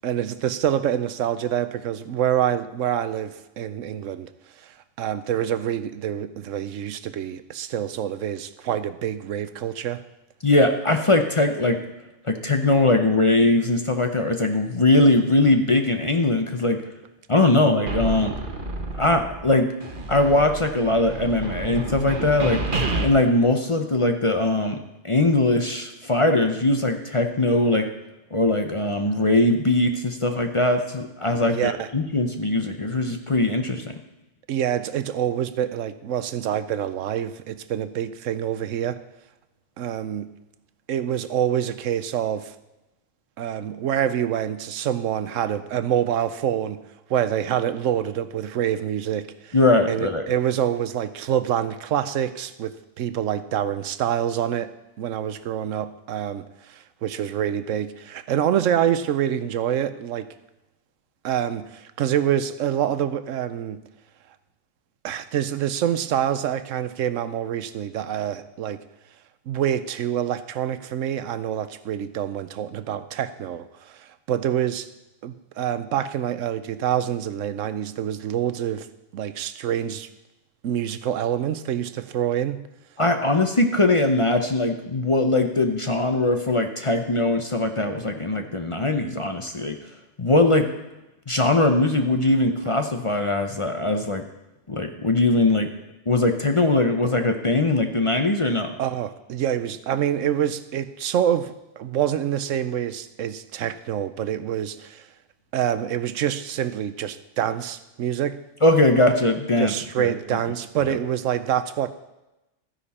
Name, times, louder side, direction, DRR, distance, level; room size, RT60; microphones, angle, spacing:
voice 1, 0.0-4.3 4.6-10.0 17.5-17.9 31.3-31.9 34.5-39.0 39.8-40.3 40.9-42.5 43.4-46.8 47.1-49.6 49.9-54.7 55.0-60.3 61.2-63.8 65.0-68.8 69.5-74.9 75.2-80.1 80.6-82.6 98.8-105.1 105.5-108.4 109.6-111.9, right 10 dB, 85° right, 13 dB, 1.0 m, -26 dB
voice 2, 10.4-11.8 12.2-16.8 17.3-18.4 18.9-19.7 20.1-22.6 23.0-27.9 28.3-34.0 49.5-50.3 83.0-89.8 90.2-90.7 91.3-94.2 94.7-95.7 96.1-98.7 108.6-110.1, left 2 dB, 30° left, 6 dB, 0.7 m, -21 dB
sound 1, 17.9-19.5 19.8-23.1, right 3 dB, 45° right, 1.3 m, -29 dB
14.0 x 10.0 x 4.2 m, 0.98 s
omnidirectional pair, 1.3 m